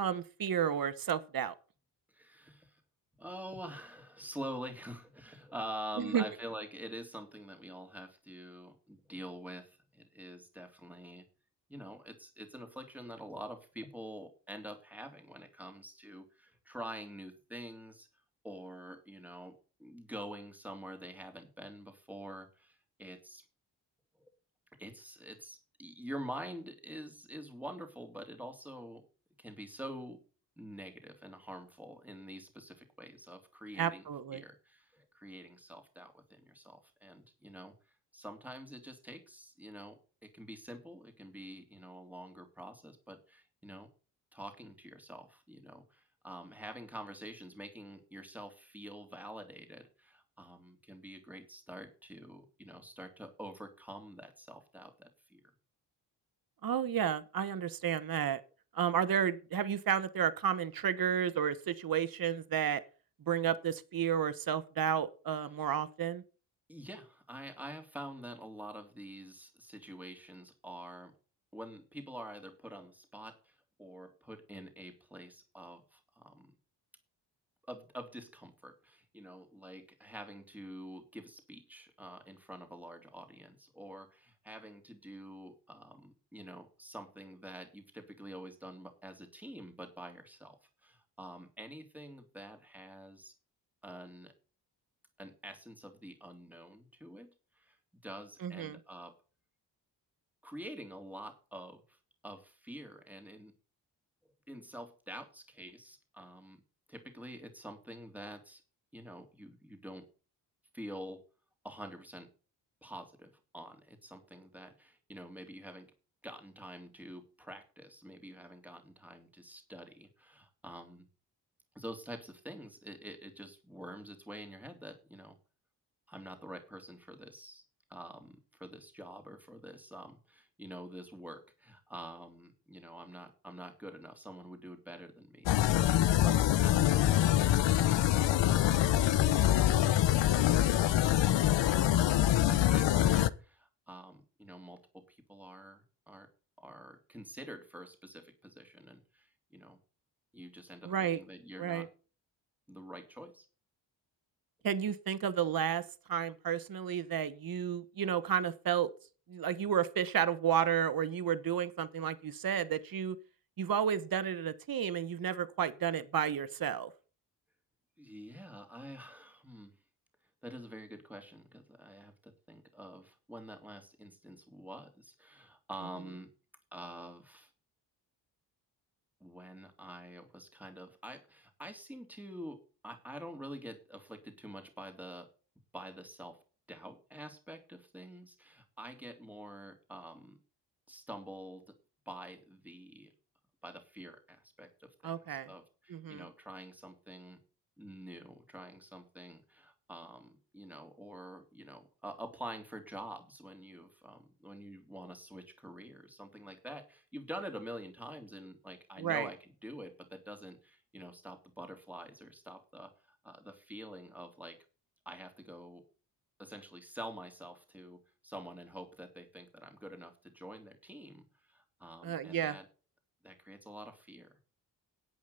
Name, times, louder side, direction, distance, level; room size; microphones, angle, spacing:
voice 1, 0.0-1.5 6.0-6.2 33.8-34.4 56.6-58.4 58.7-62.8 63.3-66.2 98.4-98.8 150.8-151.2 151.6-151.9 154.6-155.8 156.1-158.9 159.3-163.2 163.6-166.9 195.0-195.5 195.9-196.3 209.0-209.3 222.0-222.6, right 9 dB, 50° right, 1.1 m, -32 dB
voice 2, 2.1-2.8 3.2-11.3 11.7-18.1 18.4-23.4 24.2-24.3 24.8-29.1 29.4-30.2 30.6-34.0 34.3-37.7 38.1-43.9 44.3-55.5 66.7-71.1 71.5-76.5 77.7-93.3 93.8-94.3 95.2-97.8 98.0-99.1 100.4-103.5 104.5-106.6 106.9-108.6 108.9-110.1 110.7-111.2 111.6-112.3 112.8-115.9 116.2-121.1 121.7-125.4 126.1-127.6 127.9-142.1 142.5-146.3 146.6-149.8 150.3-151.9 152.7-153.4 168.0-169.8 170.4-176.3 176.7-177.5 179.2-185.3 185.7-186.4 186.7-190.4 190.9-191.8 192.1-193.1 193.6-197.4 197.8-214.6 215.0-215.8 216.4-222.6 223.2-224.3, equal, 5° right, 3.2 m, -47 dB
sound 1, 135.5-143.3, left 12 dB, 75° left, 0.9 m, -25 dB
11.0 x 8.6 x 6.9 m
cardioid pair, 75°, 44 cm